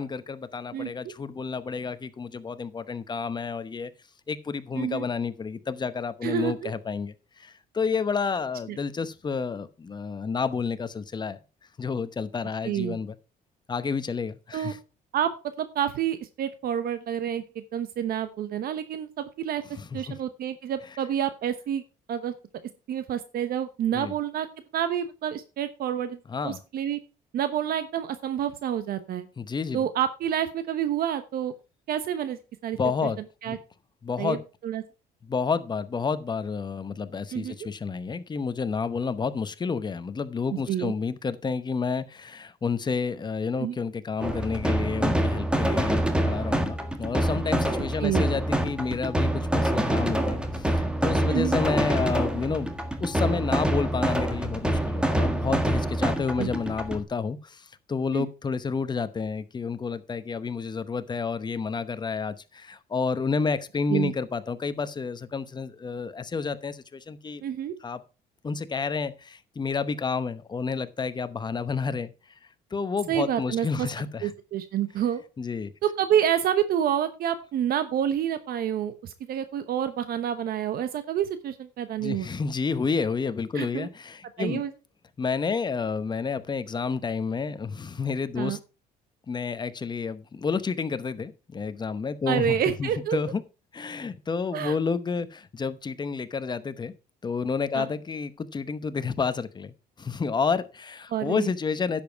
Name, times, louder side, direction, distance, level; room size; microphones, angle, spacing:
voice 1, 0.0-3.9 4.3-11.4 11.8-13.2 13.7-14.8 19.8-19.9 23.9-24.1 26.3-26.6 29.4-29.8 32.7-33.2 33.5-33.6 34.0-34.4 35.3-52.7 53.0-67.4 67.8-68.0 68.4-72.1 72.7-74.3 75.4-75.7 82.0-84.6 85.2-88.6 89.3-93.4 93.7-96.9 97.2-102.0, left 5 dB, 25° left, 0.9 m, -30 dB
voice 2, 6.2-6.7 8.7-8.8 12.6-13.0 14.5-14.7 15.1-15.3 15.6-19.6 19.9-21.8 22.1-22.3 22.9-24.5 24.7-26.2 26.4-27.0 27.3-29.3 29.7-31.5 31.9-32.8 33.4-33.6 34.2-34.4 34.6-34.8 37.3-37.6 40.5-40.9 43.6-43.8 48.0-48.3 51.3-51.5 56.4-56.5 58.1-58.3 63.9-64.1 67.4-67.7 73.1-73.9 74.2-75.2 75.8-82.3 83.5-83.9 84.4-84.7 88.4-88.6 92.3-93.2 94.5-94.8 97.7-97.9 101.1-101.5, right 10 dB, 60° right, 1.0 m, -28 dB
sound 1, 44.2-57.0, right 1 dB, 5° right, 1.7 m, -26 dB
10.5 x 7.1 x 4.5 m
cardioid pair, 110°, 17 cm